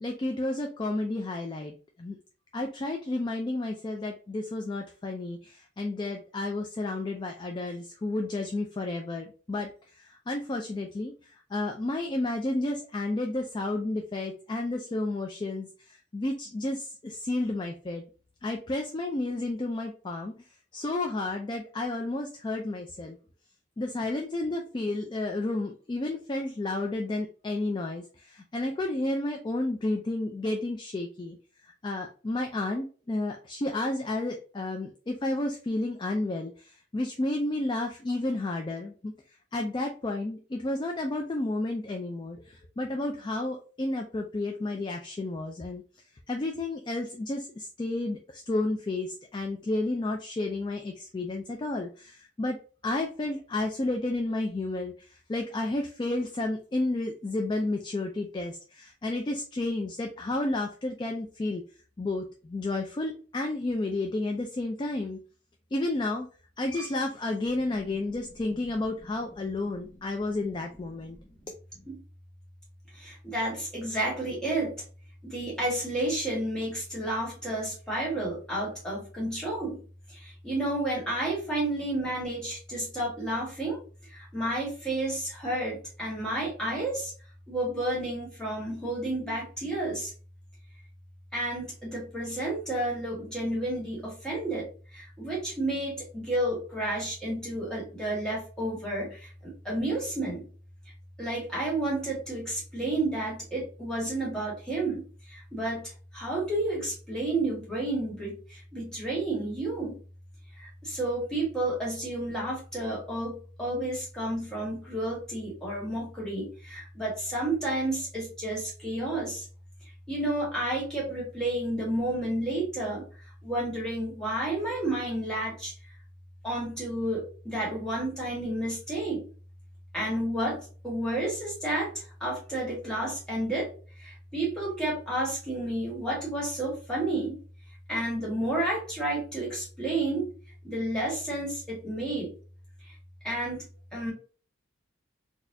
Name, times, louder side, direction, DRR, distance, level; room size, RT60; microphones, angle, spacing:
voice 1, 0.0-1.7 2.0-2.2 2.5-18.0 18.4-23.2 23.8-31.4 31.6-39.1 39.5-45.8 46.3-52.6 52.8-61.6 62.0-65.2 65.7-66.3 66.6-71.2, left 2 dB, 25° left, 2 dB, 0.3 m, -31 dB
voice 2, 72.9-74.8 75.2-79.8 80.1-87.1 87.5-90.1 91.3-100.5 101.2-110.0 110.6-119.5 120.1-125.7 126.4-129.2 129.9-133.7 134.0-137.4 137.9-140.3 140.6-142.3 142.8-142.9 143.2-144.1, right 1 dB, 5° left, -5 dB, 1.6 m, -31 dB
4.1 x 2.4 x 2.6 m, 0.38 s
head